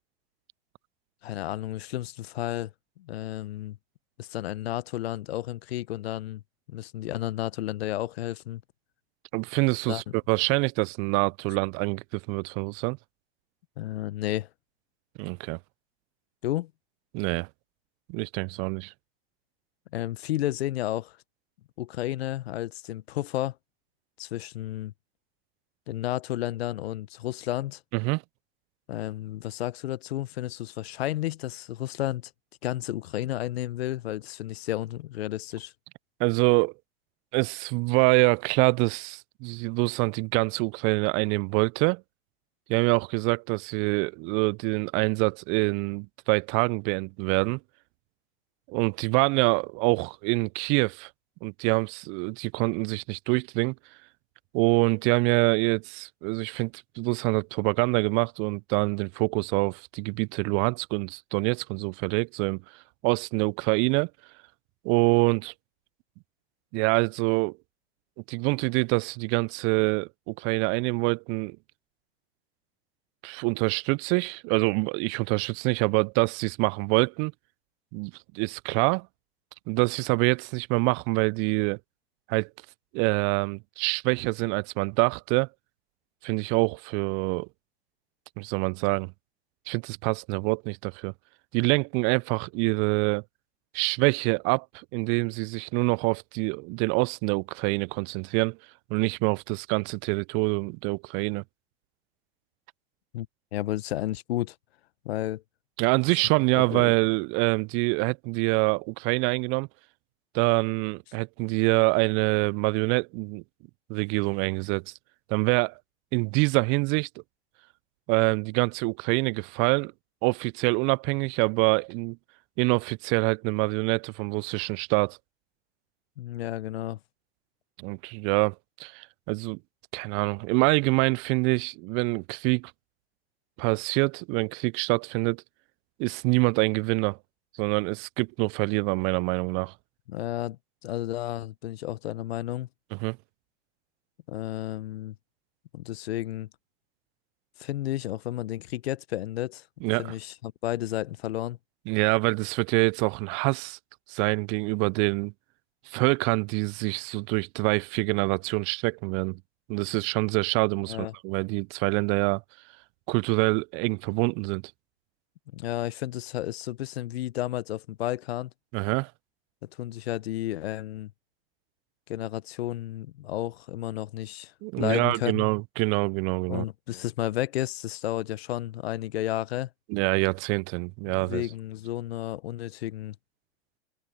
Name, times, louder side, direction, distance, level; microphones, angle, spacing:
voice 1, 1.2-2.7 3.0-3.8 4.2-6.4 6.7-8.6 9.9-10.0 13.8-14.5 16.4-16.7 19.9-21.2 21.8-23.6 24.2-24.9 25.9-27.8 28.9-32.3 32.6-35.7 103.1-103.3 103.5-104.5 105.0-105.4 106.5-106.9 126.2-127.0 140.1-142.7 144.3-145.2 145.7-146.5 147.6-149.6 149.9-151.6 160.9-161.1 165.5-168.5 169.7-171.1 172.1-175.4 176.5-179.7 181.3-183.1, left 14 dB, 70° left, 1.1 m, -32 dB
voice 2, 9.3-13.0 15.2-15.6 17.1-17.5 18.1-18.9 27.9-28.2 36.2-36.7 37.3-42.0 42.7-47.6 48.7-51.1 51.4-53.7 54.5-62.6 63.0-64.1 64.8-65.5 66.7-67.6 68.3-71.6 73.2-77.3 77.9-79.1 79.7-81.8 82.3-82.5 82.9-85.5 86.2-87.5 88.4-89.1 89.7-91.1 91.5-93.2 93.7-98.6 98.9-101.4 105.8-109.7 110.3-113.4 113.9-114.8 115.3-115.7 116.1-117.1 118.1-119.9 120.2-122.2 122.6-125.2 127.8-128.5 128.8-129.6 129.9-132.7 133.6-135.4 136.0-137.2 137.6-139.7 142.9-143.2 149.8-150.1 151.9-153.8 154.1-155.3 155.9-159.4 159.7-162.4 163.1-164.6 168.7-169.1 174.6-176.6 179.9-181.4, right 33 dB, 40° right, 0.4 m, -25 dB
hypercardioid pair, 90°, 32 cm